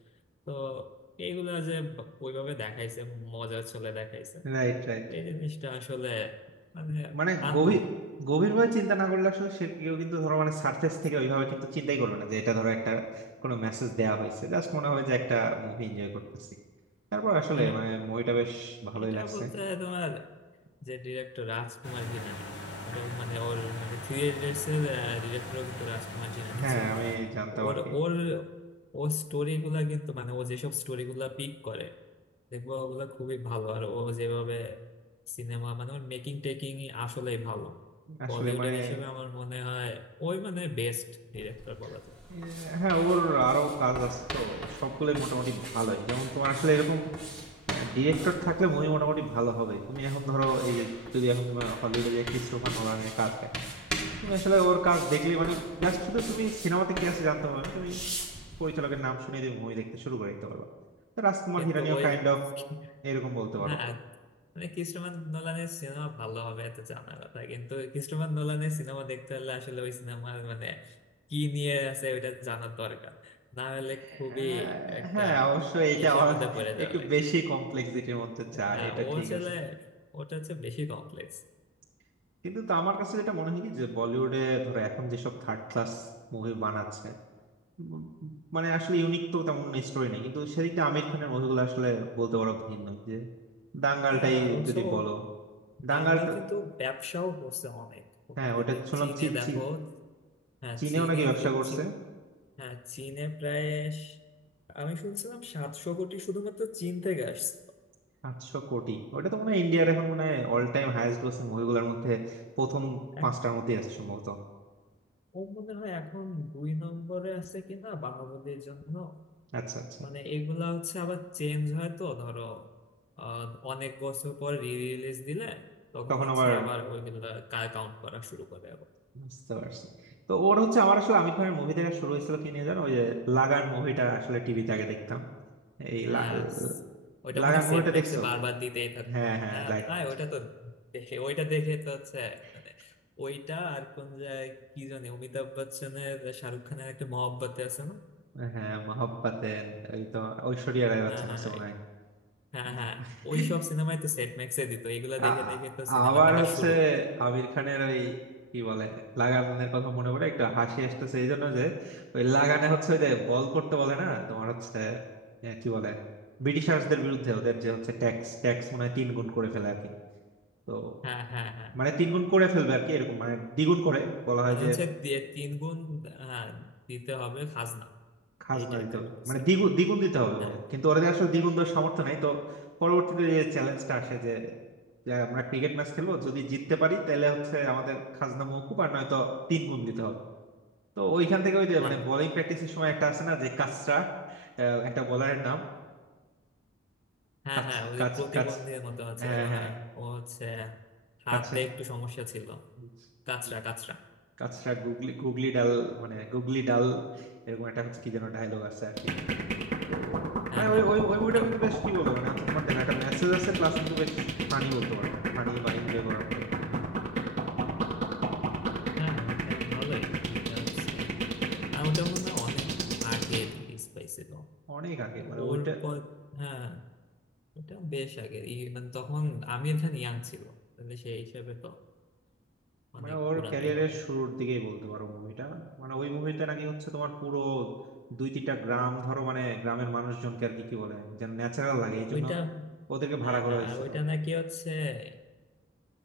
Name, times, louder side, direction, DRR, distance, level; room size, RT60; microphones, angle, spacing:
voice 1, 0.5-0.9 1.2-4.4 5.1-6.4 6.7-7.8 17.5-17.9 18.9-20.3 20.8-22.5 22.9-26.9 27.5-28.5 28.9-31.9 32.5-34.8 35.3-37.8 38.2-41.1 41.3-42.2 61.6-62.2 62.7-62.9 63.6-64.0 64.6-71.0 71.3-75.5 75.9-77.1 78.5-79.8 80.1-81.3 94.1-95.1 95.9-99.9 100.6-101.9 102.6-104.2 104.7-107.5 113.2-113.3 115.3-119.1 120.0-122.7 123.2-125.6 125.9-128.8 136.1-136.5 137.2-148.0 151.1-151.7 152.5-156.8 171.0-171.8 174.5-177.9 178.5-179.4 180.4-180.6 191.8-192.0 197.4-200.8 201.3-202.6 203.3-204.0 210.5-210.8 211.3-211.5 219.0-221.2 221.7-222.7 223.0-224.5 225.2-226.1 226.3-226.8 227.6-231.8 232.9-234.0 242.1-242.7 243.2-245.2, left 3 dB, 35° left, 11 dB, 0.4 m, -35 dB
voice 2, 4.4-5.0 7.1-7.8 8.2-16.5 17.1-19.5 26.5-28.0 38.1-39.0 42.3-47.1 47.7-53.5 54.2-58.0 58.6-60.6 61.2-62.4 63.0-63.8 74.3-76.4 76.8-79.4 82.4-87.1 87.8-93.3 93.7-95.2 95.8-96.4 98.4-99.6 100.8-101.9 108.2-114.4 119.5-119.8 126.1-126.7 129.1-135.3 135.8-136.7 137.3-138.3 139.1-139.8 148.4-151.7 153.0-153.6 155.2-155.5 155.9-158.2 158.5-165.0 165.4-166.0 166.4-169.9 170.7-170.9 171.7-174.8 178.4-184.5 185.1-190.2 191.0-195.6 198.0-198.1 198.4-198.5 199.2-199.7 204.4-209.1 209.9-216.8 224.7-225.8 233.0-237.7 238.1-242.3 242.9-244.0, right 3 dB, 75° right, 2 dB, 0.7 m, -29 dB
sound 1, 21.8-27.2, left 1 dB, 65° left, 1.3 m, -40 dB
sound 2, 41.3-59.0, right 1 dB, 5° left, 1.5 m, -40 dB
sound 3, 209.0-223.4, right 3 dB, 40° right, 0.8 m, -31 dB
11.0 x 7.6 x 5.6 m, 1.3 s
head